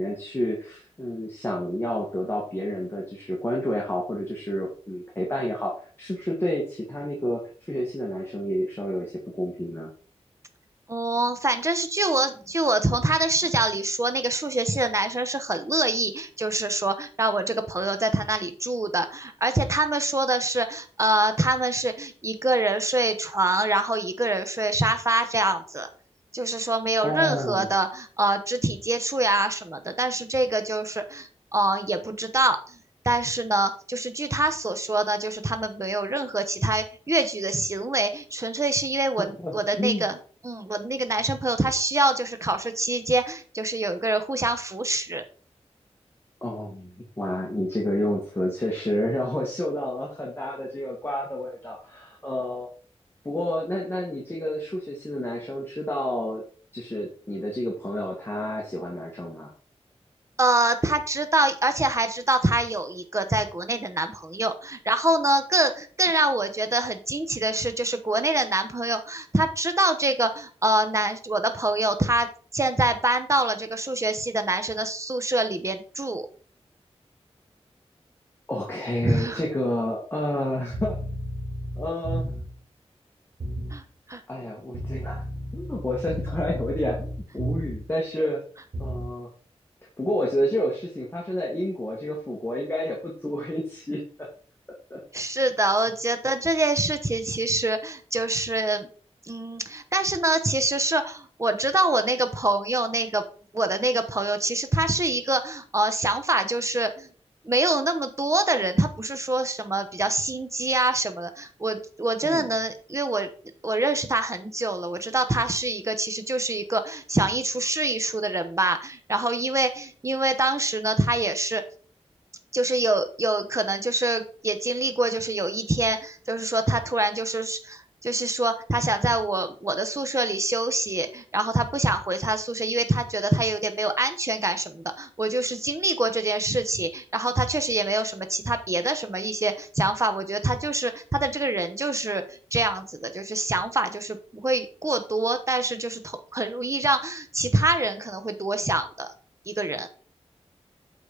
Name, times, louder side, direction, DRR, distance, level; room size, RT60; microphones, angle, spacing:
voice 1, 0.0-9.9 27.0-27.7 39.2-40.1 46.4-52.7 53.2-56.4 56.7-59.5 78.5-81.0 81.8-82.4 84.3-85.2 85.5-88.4 88.8-89.3 90.0-94.3 94.9-95.0 112.2-112.5, left 1 dB, 20° left, -3 dB, 1.8 m, -29 dB
voice 2, 10.9-25.9 26.3-32.8 33.0-40.1 40.4-45.2 60.4-76.3 79.0-79.4 83.7-83.8 84.1-84.2 95.1-98.9 99.3-103.2 103.5-107.1 107.4-113.3 113.6-121.6 122.5-149.1 149.5-149.9, right 2 dB, 25° right, 8 dB, 1.0 m, -25 dB
sound 1, 80.7-82.6 83.4-83.8 84.7-87.9 88.7-89.1, equal, 65° right, 2.8 m, -32 dB
8.3 x 4.1 x 4.8 m, 0.42 s
wide cardioid pair, 100°, 11 cm